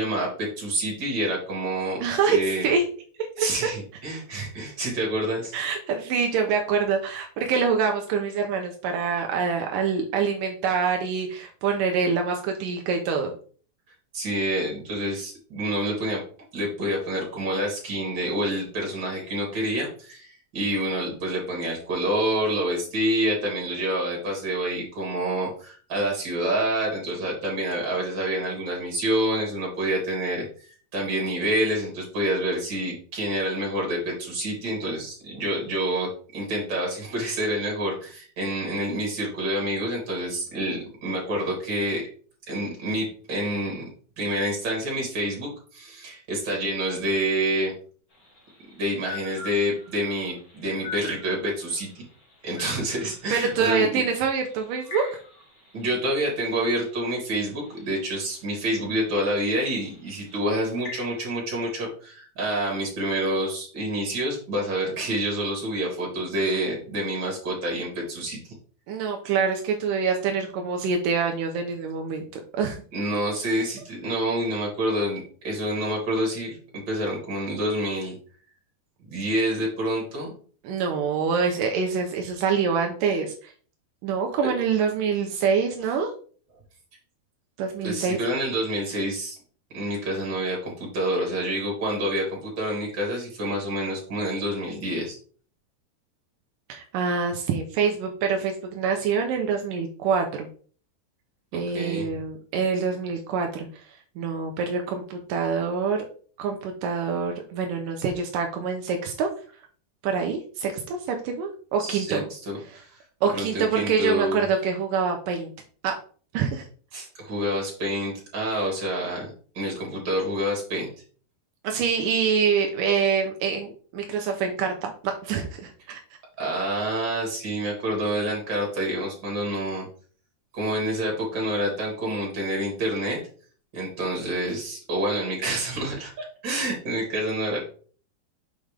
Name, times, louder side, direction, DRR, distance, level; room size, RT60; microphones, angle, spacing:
voice 1, 0.0-2.0 2.3-2.7 3.4-5.5 14.1-16.2 16.5-42.0 42.5-43.8 44.2-47.7 48.7-52.0 52.4-54.0 55.7-68.4 72.9-76.6 76.9-78.1 79.1-80.3 84.4-84.5 87.8-89.4 89.7-95.2 101.5-102.1 111.8-112.2 112.5-113.0 113.3-114.4 116.9-119.3 119.5-120.9 126.4-129.9 130.5-133.2 133.7-136.1 136.4-137.7, right 1 dB, 30° right, -1 dB, 3.2 m, -27 dB
voice 2, 2.0-2.8 3.4-3.7 5.5-13.3 52.5-52.6 53.3-55.1 68.9-72.8 80.6-83.5 84.0-86.1 87.6-88.2 96.7-100.5 101.5-103.7 104.2-106.1 106.4-109.3 110.0-112.3 113.2-115.5 115.8-115.9 116.3-116.7 121.6-126.0, right 5 dB, 85° right, 3 dB, 1.9 m, -25 dB
sound 1, 48.1-61.3, left 5 dB, 55° left, 0.9 m, -45 dB
7.7 x 5.1 x 3.5 m, 0.43 s
omnidirectional pair, 4.9 m